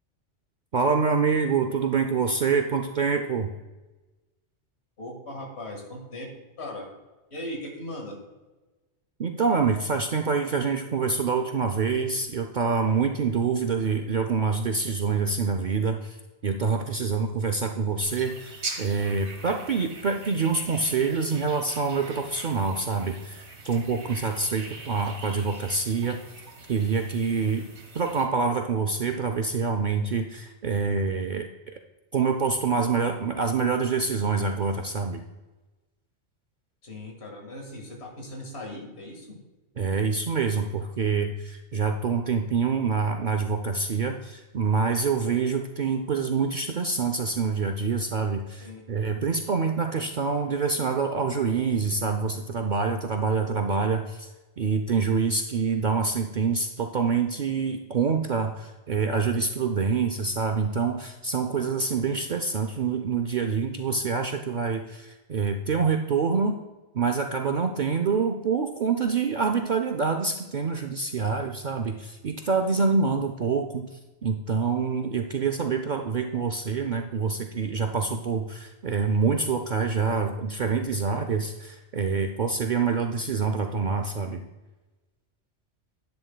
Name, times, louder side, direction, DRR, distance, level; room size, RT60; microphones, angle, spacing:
voice 1, 0.7-3.5 9.2-16.2 16.4-26.2 26.7-27.7 27.9-31.8 32.1-35.2 39.8-54.3 54.6-66.6 66.9-73.9 74.2-84.4, right 5 dB, 55° right, 5 dB, 0.6 m, -26 dB
voice 2, 5.0-6.3 6.6-6.9 7.3-8.2 36.8-39.4 48.6-48.8, left 1 dB, 65° left, 1 dB, 2.1 m, -38 dB
sound 1, 18.0-28.3, right 4 dB, 70° right, 1.4 m, -42 dB
11.0 x 9.5 x 2.2 m, 1.1 s
omnidirectional pair, 1.2 m